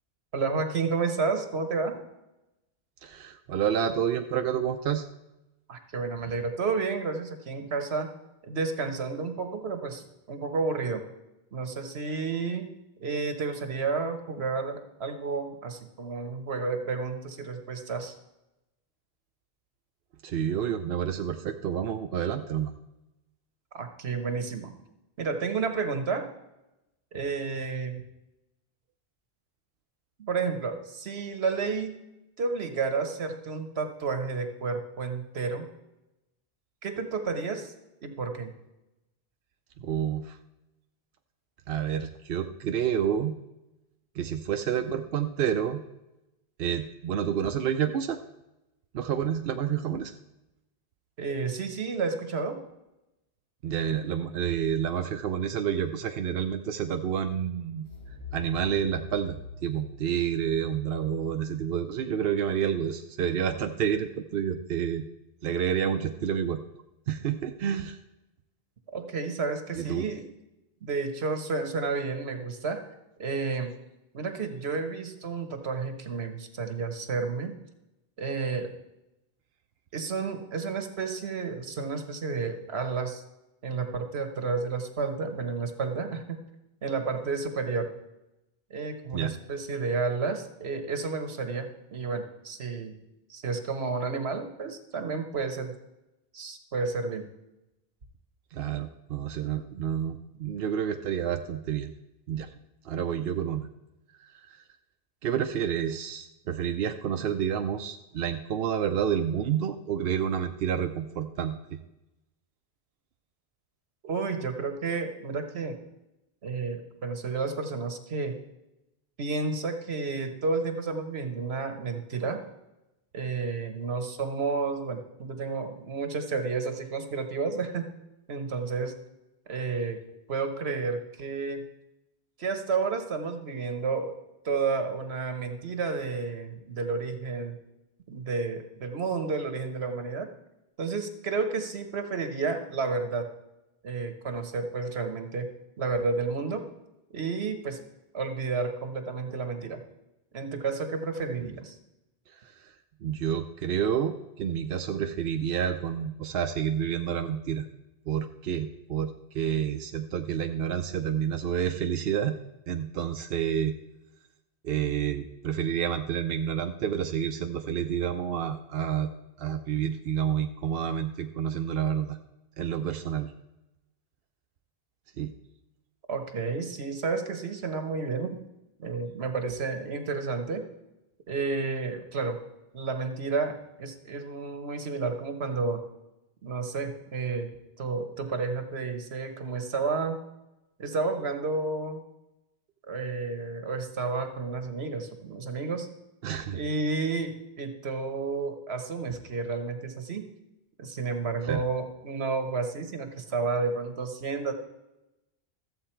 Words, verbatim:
Hola Joaquín, ¿cómo estás? ¿Cómo te va? Hola, hola, ¿todo bien por acá? ¿Tú cómo estás? Ah, qué bueno, me alegro. Todo bien, gracias. Aquí en casa, descansando un poco, pero pues un poco aburrido. No sé si eh, te gustaría jugar algo así como un juego de preguntas y respuestas. Sí, obvio, me parece perfecto. Vamos adelante nomás. Aquí, buenísimo. Mira, tengo una pregunta. Eh, por ejemplo, si la ley te obligara a hacerte un tatuaje de cuerpo entero, ¿qué te tatuarías y por qué? Uf, a ver, yo creo que si fuese de cuerpo entero, eh, bueno, ¿tú conoces los yakuza? ¿Los japoneses? ¿La mafia japonesa? Eh, sí, sí, la he escuchado. Ya, mira, la, eh, la mafia japonesa, los yakuza generalmente se tatúan animales en la espalda, tipo un tigre, un dragón, ese tipo de cosas. Yo creo que me haría algo de eso. Se vería bastante bien, encuentro yo. Eh, le agregaría mucho estilo a mi cuerpo. Ok, sabes que ¿Y tú? sí, de hecho sue- suena bien, me gusta. Eh, mira que yo he visto un tatuaje que me gustaría hacerme. Eh, es un- es una especie, son una especie de alas en la parte de atrás de la espalda, bueno, en la espalda, en la parte superior, eh, como una Ya. especie de alas. Eh, eso me gustaría. Y bueno, si, si es como un animal, pues también puede ser, puede ser bien. Claro, no, o sea, no, no, yo creo que estaría bastante bien. Ya, ahora voy yo con una. ¿Qué prefieres? ¿Preferirías conocer, digamos, la incómoda verdad del mundo o creer una mentira reconfortante? Uy, yo creo que, mira que, eh, bueno, soy de las personas que piensa que todo el tiempo estamos viviendo una mentira. Eh, no somos, bueno, yo tengo muchas teorías así conspirativas, entonces eh, puedo creer que, que hasta ahora estamos viviendo toda una mentira de, del origen de- del mundo, el origen de la humanidad. Entonces creo que sí preferiría la verdad, eh, conocer pues realmente la verdad del mundo y pues olvidar completamente la mentira. En tu caso, ¿qué preferirías? Yo creo que en mi caso preferiría con, o sea, seguir viviendo la mentira. ¿Por qué? Porque siento que la ignorancia también a su vez es felicidad. Entonces, eh, preferiría mantenerme ignorante, pero seguir siendo feliz, digamos, a, a, a vivir, digamos, incómodamente conociendo la verdad, en lo personal. Sí, Ok, sí, sabes que sí, suena muy bien. Eh, me parece interesante. Eh, claro, la mentira es, es muy similar como cuando, no sé, eh, tu, tu pareja te dice como estaba, estaba jugando eh, o estaba con unas amigas o con unos amigos y, y tú asumes que realmente es así. Sin claro. embargo, no fue así, sino que estaba de pronto siendo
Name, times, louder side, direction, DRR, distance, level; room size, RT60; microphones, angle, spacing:
voice 1, 0.3-2.0 5.7-8.1 8.4-11.0 11.5-12.7 13.0-18.1 23.7-24.7 25.2-26.3 27.1-28.0 30.2-32.1 32.4-35.7 36.8-37.7 38.0-38.5 51.2-52.6 68.9-70.2 70.8-72.8 73.2-73.7 74.1-77.6 78.2-78.7 79.9-83.2 83.6-86.4 86.8-87.9 88.7-93.0 93.3-95.7 96.3-97.3 114.0-115.8 116.4-118.4 119.2-122.4 123.1-127.9 128.3-128.9 129.5-130.0 130.3-131.7 132.4-134.1 134.4-137.6 138.1-140.3 140.8-143.3 143.8-145.5 145.8-146.6 147.1-147.8 148.1-149.8 150.3-151.8 176.1-178.4 178.8-180.7 181.3-182.4 182.7-185.8 186.4-187.5 187.8-190.2 190.8-192.0 192.9-195.9 196.5-200.3 200.8-204.5, right 4 dB, 90° right, 7 dB, 1.4 m, -31 dB
voice 2, 3.0-5.1 20.2-22.7 39.8-40.4 41.7-43.3 44.2-45.8 46.6-48.2 48.9-50.1 53.6-57.8 58.3-59.4 59.6-65.0 65.4-66.6 67.1-68.0 69.8-70.1 89.1-89.3 98.5-101.9 102.3-102.5 102.8-103.7 104.4-104.6 105.2-111.5 152.3-152.5 153.0-157.6 158.1-162.3 162.7-163.7 164.6-169.1 169.4-172.2 172.6-173.3 175.2-175.3 196.2-196.6 201.5-201.6, right 9 dB, 70° right, 5 dB, 0.8 m, -29 dB
sound 1, 57.8-62.7, left 2 dB, 85° left, 2.3 m, -45 dB
13.5 x 7.8 x 4.4 m, 0.94 s
omnidirectional pair, 1.0 m